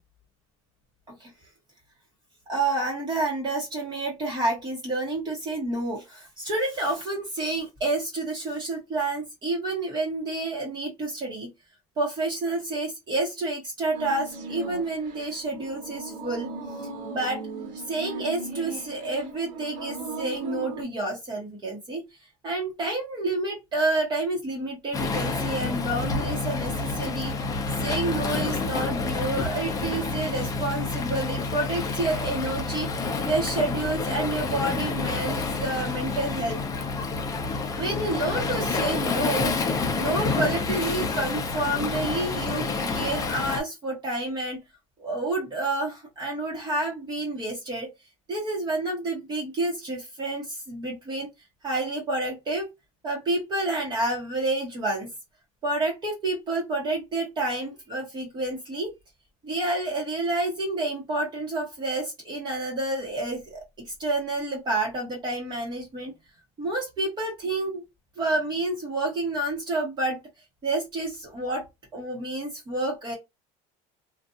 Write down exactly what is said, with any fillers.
Okay. Uh, another underestimated hack is learning to say no. Students often saying yes to the social plans even when they need to study. Professional says yes to extra tasks even when their schedules is full. But saying yes to s- everything is saying no to yourself, we can see. And time limit, uh, time is limited, we can see, and boundaries are necessary. Saying no is not pure; it is a responsible. It protects your energy, your schedules, and your body man's uh, mental health. When you learn to say no, no voluntarily conformally you gain hours for time and would uh, and would have been wasted. This is one of the biggest difference between highly productive uh, people and average ones. Productive people protect their time uh, frequently, real, realizing the importance of rest in another uh, external part of the time management. Most people think uh, means working non-stop, but rest is what means work.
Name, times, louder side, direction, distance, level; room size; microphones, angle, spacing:
voice 1, 2.5-11.5 12.0-16.5 17.1-17.4 17.9-22.0 22.4-27.3 27.8-36.6 37.7-39.5 40.0-44.6 45.0-47.9 48.3-51.3 51.6-52.7 53.0-55.1 55.6-58.9 59.4-66.1 66.6-67.8 68.2-70.2 70.6-71.7 71.9-73.1, right 2 dB, 30° right, 1.2 m, -29 dB
sound 1, 13.9-20.8, right 3 dB, 65° right, 1.4 m, -37 dB
Waves surf, 24.9-43.6, left 4 dB, 20° left, 0.6 m, -28 dB
2.7 x 2.5 x 2.3 m
cardioid pair, 135°, 15 cm